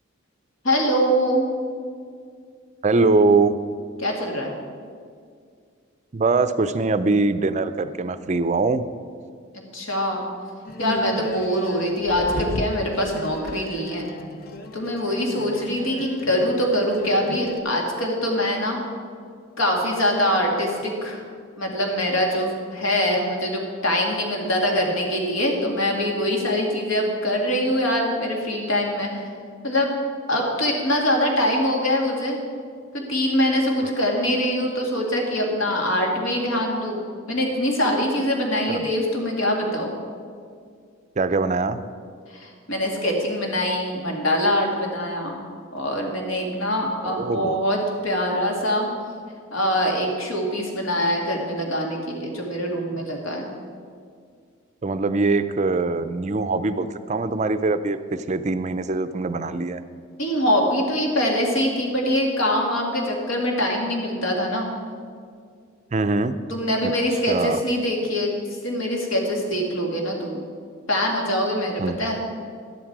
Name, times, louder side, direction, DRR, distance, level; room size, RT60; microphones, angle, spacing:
voice 1, 0.6-1.4 4.0-4.5 9.7-10.3 10.8-14.1 14.7-18.8 19.6-21.2 21.6-29.2 29.6-29.9 30.3-32.4 32.9-39.9 42.3-45.4 45.7-48.9 49.5-53.5 60.2-64.7 66.5-68.3 68.6-70.4 70.9-71.7 72.0-72.2, equal, 70° left, 0 dB, 2.3 m, -23 dB
voice 2, 2.8-3.5 6.1-8.9 33.8-33.9 38.7-38.9 41.2-41.8 47.0-47.6 54.8-59.8 65.9-66.3 66.8-66.9 67.3-67.6 71.8-72.1, right 3 dB, 35° right, 12 dB, 0.4 m, -22 dB
sound 1, 10.6-17.6, left 1 dB, 45° left, 0.9 m, -34 dB
12.5 x 11.0 x 4.7 m, 2.2 s
head